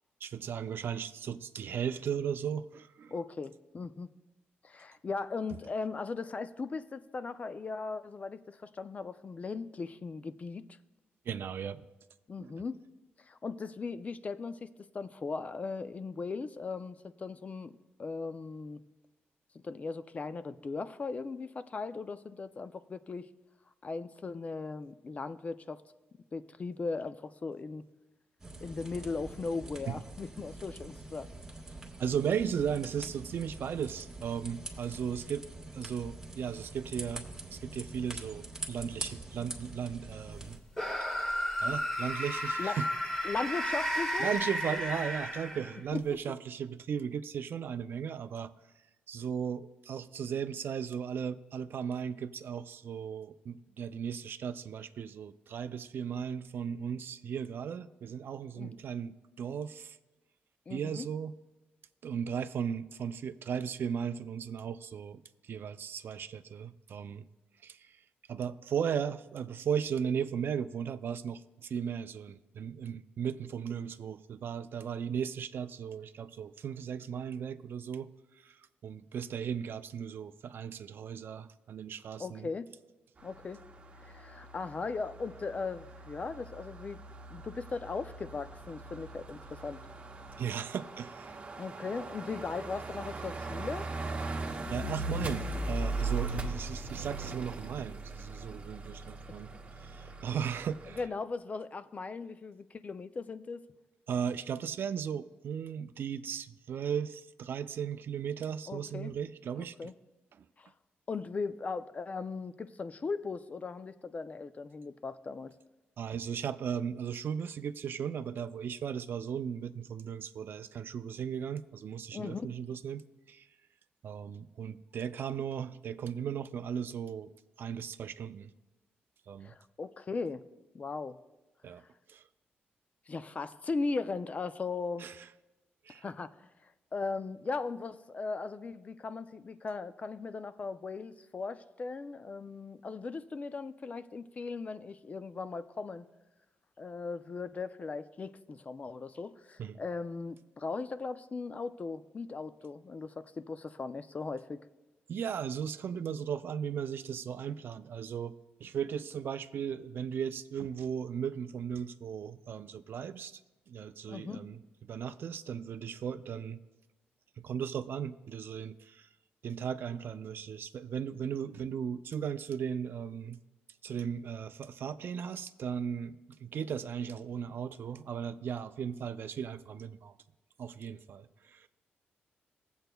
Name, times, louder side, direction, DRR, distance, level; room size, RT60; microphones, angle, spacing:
voice 1, 0.2-3.1 11.3-11.8 12.4-12.5 29.9-30.0 32.0-35.5 35.7-40.6 41.6-42.9 44.2-48.5 49.1-60.0 60.7-61.3 62.0-67.3 67.6-68.0 68.3-78.1 78.4-78.6 78.8-82.5 90.4-91.4 94.7-99.5 99.8-101.0 104.1-109.9 110.3-110.4 116.0-123.0 123.3-123.5 124.0-127.3 127.6-128.5 129.3-129.5 131.6-131.8 132.1-132.2 135.0-135.3 135.8-136.0 149.6-149.8 155.1-163.4 163.7-164.6 164.9-166.6 167.4-169.1 169.4-173.4 173.8-180.1 180.6-181.7, right 7 dB, 60° right, 12 dB, 0.4 m, -36 dB
voice 2, 3.1-4.1 4.6-10.6 12.3-12.8 13.2-18.8 19.6-23.3 23.8-25.8 26.3-27.8 28.6-31.3 42.6-42.8 43.2-44.3 45.9-46.0 58.5-58.7 60.7-61.1 82.2-82.7 83.2-83.6 84.0-87.0 87.3-89.8 91.6-93.9 101.0-103.6 108.7-109.1 109.6-109.9 110.6-110.7 111.1-115.5 122.1-122.5 129.4-130.4 130.7-131.2 133.1-135.1 136.0-136.5 136.9-146.0 146.8-154.6 164.1-164.4, left 4 dB, 35° left, 12 dB, 0.4 m, -38 dB
sound 1, 28.4-40.6, right 2 dB, 15° right, 1.4 m, -45 dB
sound 2, 40.7-45.9, equal, 15° left, 1.5 m, -33 dB
sound 3, 83.2-101.1, right 2 dB, 30° right, 0.8 m, -40 dB
19.0 x 7.9 x 2.2 m, 1.1 s
cardioid pair, 90°, 4 cm